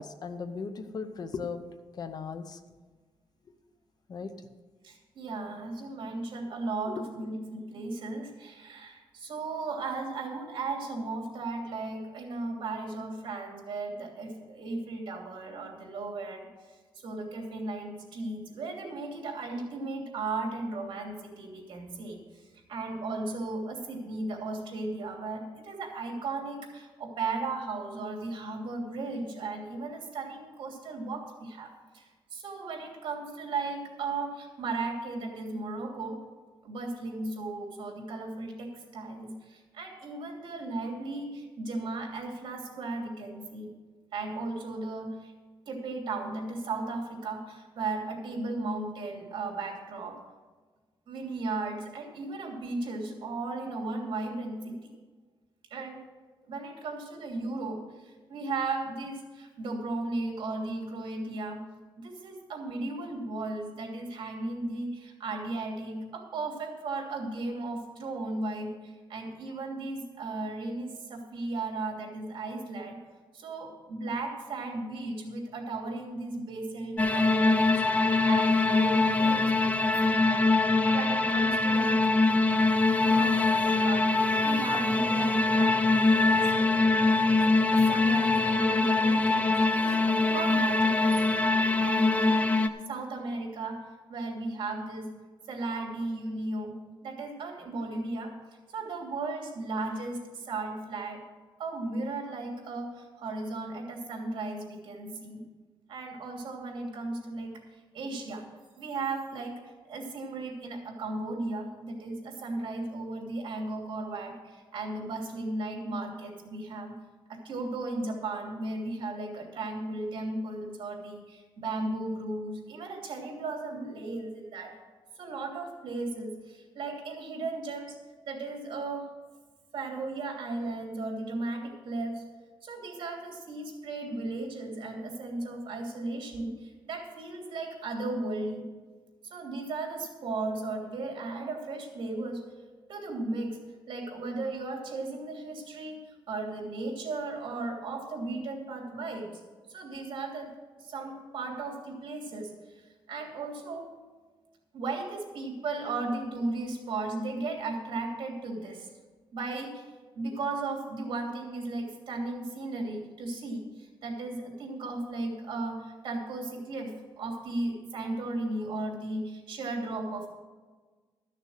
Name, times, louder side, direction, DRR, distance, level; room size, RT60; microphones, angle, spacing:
voice 1, 0.0-2.6 4.1-4.3 6.9-7.1, left 5 dB, 50° left, 10 dB, 0.8 m, -37 dB
voice 2, 4.8-36.2 36.6-43.7 44.1-45.3 45.7-50.2 51.1-54.8 55.7-56.0 56.5-61.6 62.0-73.0 73.3-77.8 78.2-80.5 80.8-82.0 83.0-86.7 87.0-91.4 91.8-93.8 94.1-95.1 95.5-98.3 98.7-101.2 101.6-105.4 105.9-108.4 108.8-109.6 109.9-116.9 117.3-124.7 125.2-128.0 128.2-129.1 129.7-132.2 132.6-138.6 139.2-142.4 142.9-143.6 143.9-149.3 149.7-150.5 150.8-153.9 154.7-158.9 159.3-159.8 160.1-170.3, right 2 dB, 65° right, 0 dB, 2.9 m, -36 dB
sound 1, 77.0-92.7, left 3 dB, 15° left, 0.6 m, -23 dB
13.0 x 6.6 x 6.5 m, 1.4 s
cardioid pair, 140°, 9 cm